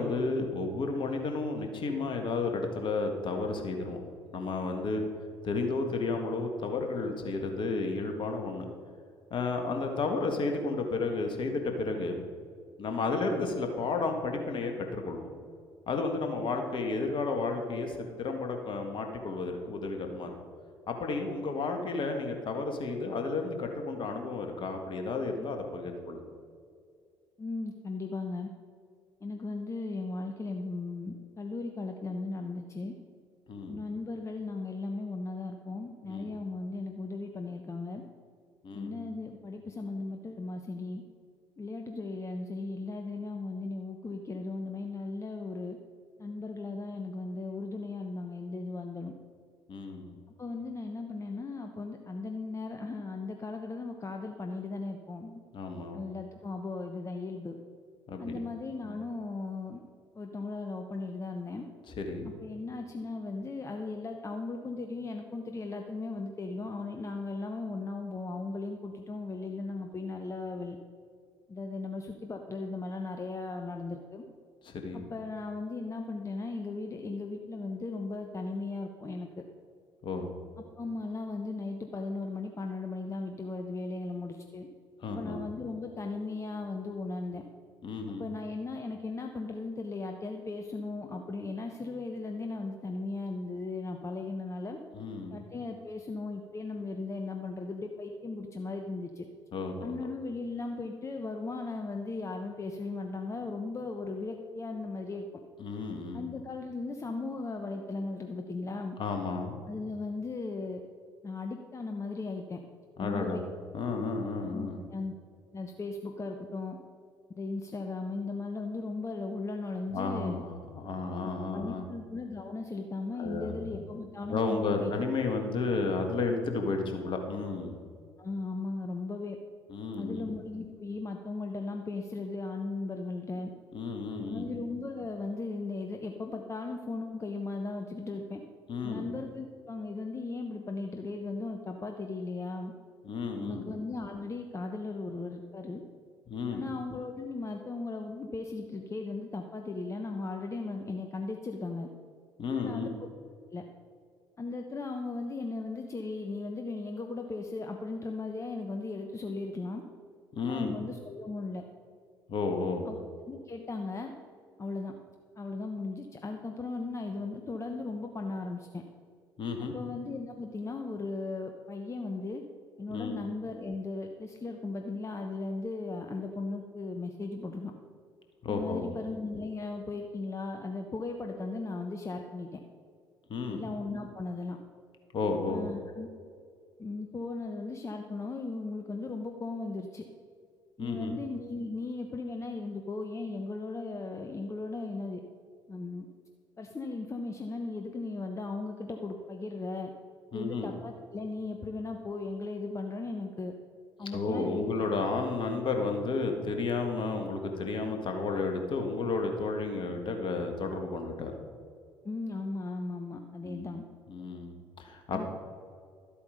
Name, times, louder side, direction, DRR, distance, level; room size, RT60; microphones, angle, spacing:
voice 1, 0.0-4.0 4.3-5.1 5.4-8.7 9.3-12.2 12.8-15.4 15.9-20.3 20.9-26.2 33.5-33.8 36.1-36.3 38.6-39.0 49.7-50.2 55.5-56.0 58.1-58.4 58.8-59.0 61.9-62.4 74.6-75.1 80.0-80.3 85.0-85.4 87.8-88.2 94.9-95.3 99.5-99.9 105.6-106.2 109.0-109.7 113.0-113.4 113.7-114.8 119.9-121.8 123.2-123.6 124.3-127.8 129.7-130.3 133.7-134.5 138.7-139.0 143.0-143.6 146.3-146.6 152.4-152.9 160.3-160.7 162.3-162.9 169.4-169.8 172.9-173.2 178.4-178.8 183.3-183.6 185.1-185.7 190.8-191.1 200.3-200.7 204.0-211.3 213.4-213.7 214.1-215.3, left 3 dB, 45° left, 4 dB, 1.9 m, -32 dB
voice 2, 27.4-28.5 29.2-32.9 33.7-38.0 38.7-41.0 41.6-45.8 46.2-49.1 50.4-55.4 55.9-57.6 58.2-59.8 60.1-61.7 62.2-70.8 71.5-74.2 74.9-79.3 80.8-84.7 85.1-87.5 88.1-94.8 95.3-99.2 99.8-105.3 106.1-109.0 109.7-110.8 111.2-112.6 113.0-113.4 114.5-115.1 115.5-116.8 117.4-120.4 121.5-124.9 128.2-129.4 130.0-133.5 134.2-138.4 138.8-142.7 143.4-145.8 146.5-151.9 152.5-152.9 153.5-153.6 154.4-159.8 160.4-161.6 162.9-163.0 163.3-164.1 164.6-164.9 165.4-168.8 169.6-172.4 172.8-177.7 178.5-182.6 183.5-184.6 185.5-186.1 186.8-190.0 190.8-195.2 195.7-196.1 196.6-199.9 200.3-203.5 204.0-204.8 212.0-213.8 215.1-215.3, left 3 dB, 25° left, 4 dB, 1.0 m, -37 dB
12.5 x 8.3 x 5.2 m, 2.2 s
figure-of-eight pair, 50°, 11 cm